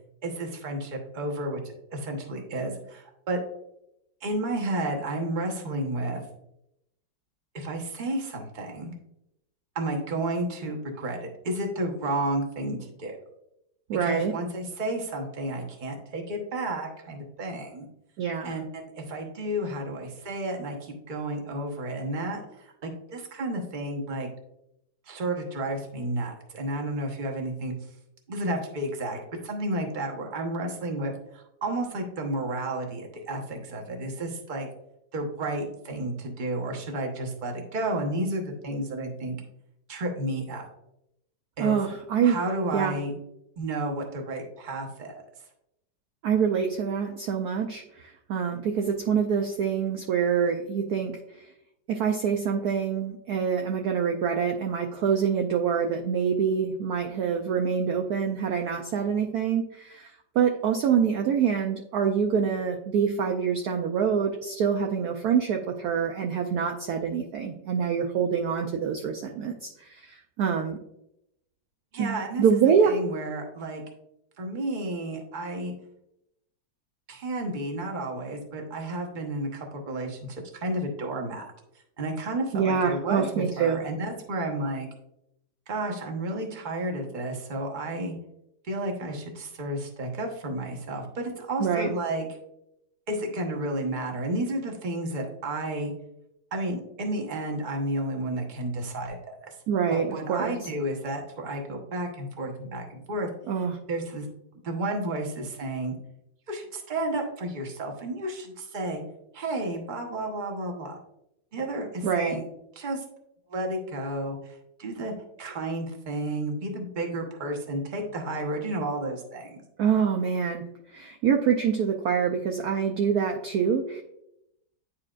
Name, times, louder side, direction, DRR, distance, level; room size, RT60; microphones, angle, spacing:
voice 1, 0.2-3.4 4.2-6.2 7.5-8.9 9.7-13.2 14.0-17.9 18.4-18.6 18.9-24.3 25.1-27.7 28.3-34.7 35.1-39.3 39.9-40.6 41.6-41.8 42.2-43.1 43.6-45.2 71.9-73.8 74.4-75.7 77.1-81.5 82.0-84.9 85.7-88.1 88.6-92.3 93.1-95.9 96.5-99.6 99.9-103.3 103.9-104.3 104.6-105.9 106.5-109.0 109.3-111.0 111.5-112.4 112.8-113.0 113.5-115.1 115.4-119.6, right 1 dB, 30° right, 2 dB, 0.9 m, -32 dB
voice 2, 13.9-14.3 18.2-18.5 41.6-42.4 42.7-43.0 46.2-51.4 51.9-70.8 72.0-73.0 82.5-83.8 91.6-91.9 99.7-100.5 103.5-103.8 112.0-112.4 119.8-120.6 120.9-124.0, right 7 dB, 75° right, 3 dB, 0.9 m, -26 dB
9.7 x 4.5 x 2.4 m, 0.80 s
omnidirectional pair, 2.1 m